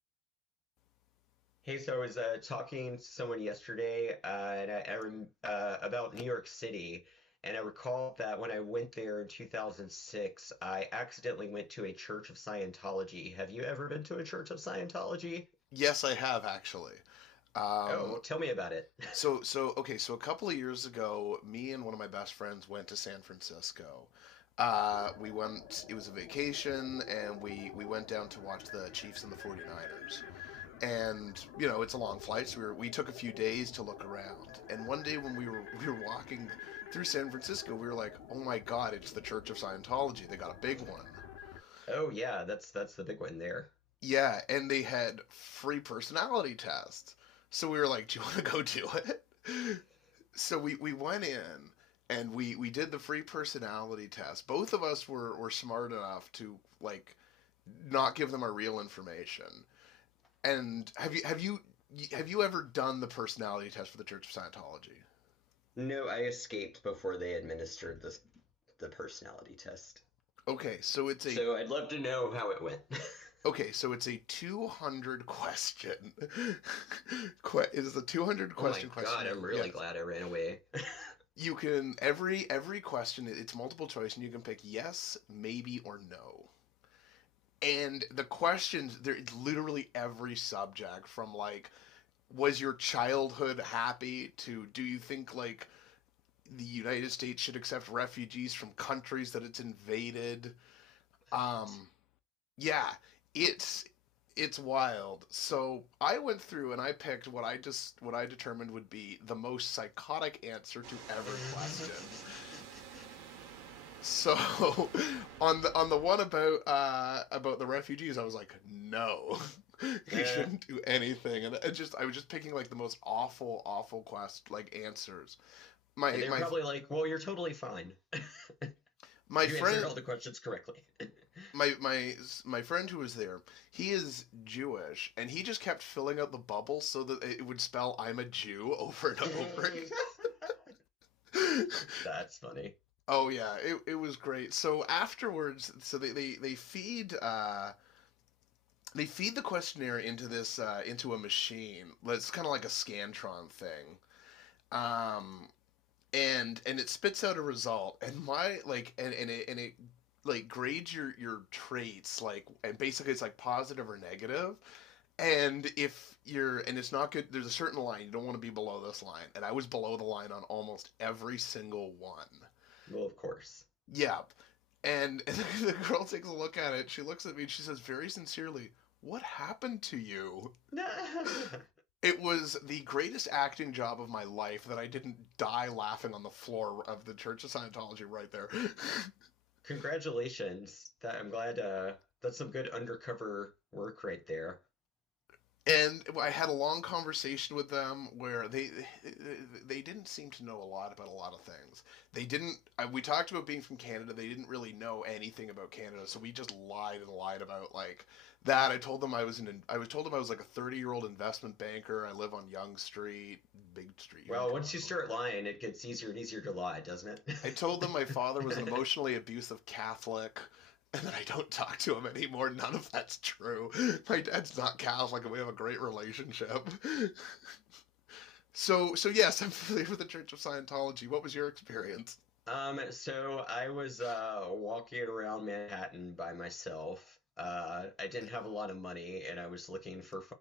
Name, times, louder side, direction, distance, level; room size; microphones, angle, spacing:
voice 1, 1.6-15.4 17.9-19.3 41.9-43.7 65.8-68.2 68.8-69.9 71.3-73.3 78.6-81.2 101.3-101.4 101.7-101.8 111.2-113.2 120.1-120.5 126.1-128.7 129.4-130.7 131.0-131.6 139.2-140.3 142.0-142.7 172.9-173.6 180.7-181.6 189.6-194.6 205.9-206.2 214.3-217.9 218.4-218.8 232.5-240.3, left 2 dB, 15° left, 0.9 m, -39 dB
voice 2, 15.7-18.1 19.1-41.2 41.5-41.9 44.0-49.8 50.3-51.7 52.1-57.0 57.7-60.0 60.4-61.6 61.9-65.0 70.5-71.4 73.4-79.7 81.4-86.5 87.0-87.2 87.6-92.0 92.3-95.9 96.5-101.0 101.3-101.9 102.6-103.9 104.4-112.6 114.0-126.5 129.3-129.9 131.5-140.0 140.5-140.6 141.3-142.1 143.1-147.7 148.9-155.5 156.1-159.9 160.2-172.9 173.9-174.5 174.8-178.7 179.0-180.5 181.2-181.5 182.0-189.1 195.7-214.4 217.4-227.8 228.1-232.2 234.0-234.2, left 11 dB, 50° left, 0.6 m, -36 dB
gipetto Noise, 24.9-41.6, left 10 dB, 80° left, 0.9 m, -49 dB
sound 1, 110.8-116.1, right 7 dB, 65° right, 0.9 m, -50 dB
3.3 x 2.9 x 4.0 m
cardioid pair, 155°, 0 cm